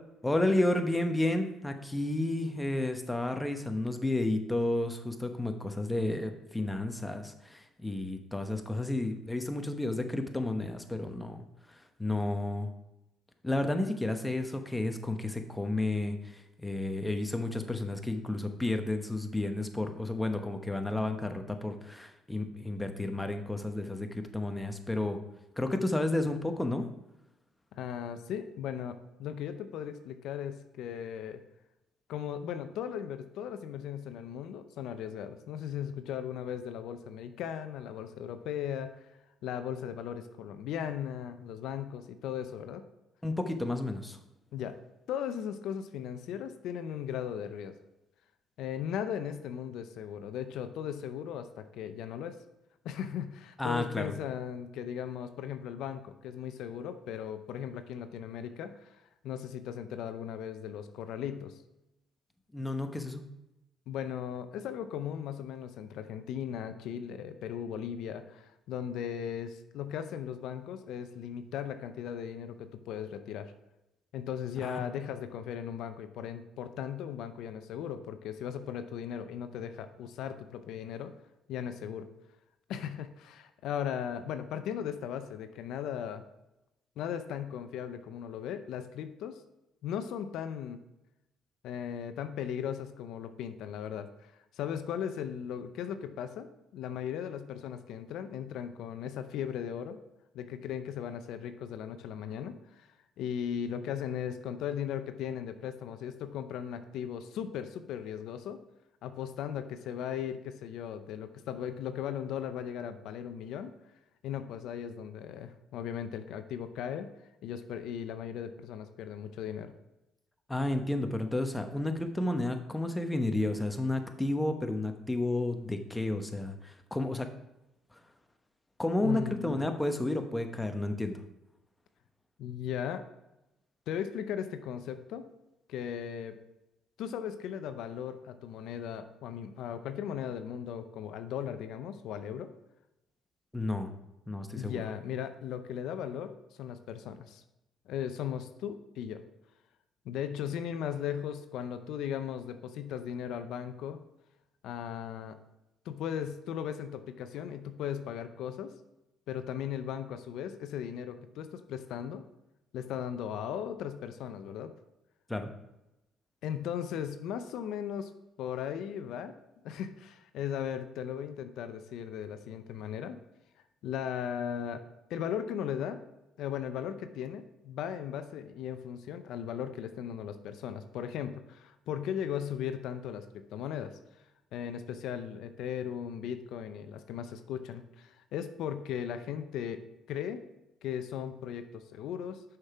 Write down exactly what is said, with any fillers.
Hola, Lior, bien, bien. Aquí eh, estaba revisando unos videitos justo como de cosas de finanzas y todas esas cosas y he visto muchos videos de criptomonedas, pero no, no, la verdad ni siquiera sé eso qué es, con qué se come. Eh, he visto muchas personas que incluso pierden sus bienes por, o sea, bueno, como que van a la bancarrota por in- invertir mal en cosas de esas de criptomonedas, pero creo que tú sabes de eso un poco, ¿no? Ah, sí, bueno, lo que yo te podría explicar es que, como, bueno, todas las, inver- todas las inversiones en el mundo son arriesgadas. No sé si has escuchado alguna vez de la bolsa americana, la bolsa europea, la bolsa de valores colombiana, los bancos y todo eso, ¿verdad? Un poquito más o menos. Ya, todas esas cosas financieras tienen un grado de riesgo. Eh, nada en este mundo es seguro. De hecho, todo es seguro hasta que ya no lo es. Todos Ah, claro. piensan que, digamos, por ejemplo, el banco, que es muy seguro, pero, por ejemplo, aquí en Latinoamérica, no sé si te has enterado alguna vez de los corralitos. No, no, ¿qué es eso? Bueno, es algo común más o menos entre Argentina, Chile, Perú, Bolivia, donde es- lo que hacen los bancos es limitar la cantidad de dinero que tú puedes retirar. Entonces ya Ah, dejas de confiar en un banco y por, en- por tanto un banco ya no es seguro, porque si vas a poner tu dinero y no te deja usar tu propio dinero, ya no es seguro. Ahora, bueno, partiendo de esta base de que nada, nada es tan confiable como uno lo ve, las criptos no son tan eh, tan peligrosas como lo pintan, la verdad. ¿Sabes cuál es el, lo- qué es lo que pasa? La mayoría de las personas que entran, entran con esa fiebre de oro, de que creen que se van a hacer ricos de la noche a la mañana. Y lo que hacen es, con todo el dinero que tienen de préstamos y esto, compran un activo súper, súper riesgoso, apostando a que se va a ir, qué sé yo, de lo que está, lo que vale un dólar va a llegar a valer un millón. Y no, pues ahí es donde obviamente el activo cae y, ellos per- y la mayoría de personas pierden mucho dinero. ah, entiendo, pero entonces, o sea, una criptomoneda, ¿cómo se definiría? O sea, es un activo, pero un activo ¿de qué? O sea, ¿cómo, o sea, ¿cómo una criptomoneda Mm, puede subir o puede caer? No entiendo. Ya, te voy a explicar este concepto que tú sabes qué le da valor a tu moneda o a, mi- a cualquier moneda del mundo, como al dólar, digamos, o al euro. No, no estoy Ya, seguro. mira, lo que le da valor son las personas. Eh, somos tú y yo. De hecho, sin ir más lejos, cuando tú, digamos, depositas dinero al banco, ah, tú puedes, tú lo ves en tu aplicación y tú puedes pagar cosas, pero también el banco, a su vez, ese dinero que tú estás prestando, le está dando a otras personas, ¿verdad? Claro. Entonces, más o menos por ahí va. Es, a ver, te lo voy a intentar decir de la siguiente manera. La, el valor que uno le da, eh, bueno, el valor que tiene va en base y en función al valor que le estén dando las personas. Por ejemplo, ¿por qué llegó a subir tanto las criptomonedas? Eh, en especial Ethereum, Bitcoin y las que más se escuchan. Es porque la gente cree que son proyectos seguros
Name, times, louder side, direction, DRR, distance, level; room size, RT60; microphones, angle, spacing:
voice 1, 0.2-12.7 13.4-25.2 25.6-26.9 43.2-44.2 53.6-54.1 62.5-63.3 74.6-74.8 120.5-127.3 127.9-128.0 128.8-131.2 143.5-143.9 144.3-144.8 165.3-165.5, left 2 dB, 10° left, 6 dB, 0.9 m, -32 dB
voice 2, 27.7-31.4 32.1-39.1 39.4-42.8 44.5-44.8 45.1-47.8 48.6-52.4 52.8-58.9 59.2-61.5 63.9-73.5 74.1-81.1 81.5-82.1 82.7-86.2 87.0-89.4 89.8-90.8 91.6-94.1 94.6-100.0 100.3-102.9 103.2-108.6 109.0-113.7 114.2-117.1 117.4-119.7 129.0-129.7 132.4-133.0 133.9-135.3 135.7-136.4 137.0-142.5 144.5-147.4 147.9-149.2 150.1-154.0 154.6-155.4 155.9-158.7 159.3-162.2 162.7-164.7 166.4-168.1 168.4-169.4 169.6-173.2 173.8-174.8 175.1-176.0 176.4-183.9 184.5-189.8 190.1-190.4 190.8-192.4, left 9 dB, 75° left, 9 dB, 0.6 m, -37 dB
6.4 x 5.9 x 4.8 m, 0.94 s
supercardioid pair, 75°, 0 cm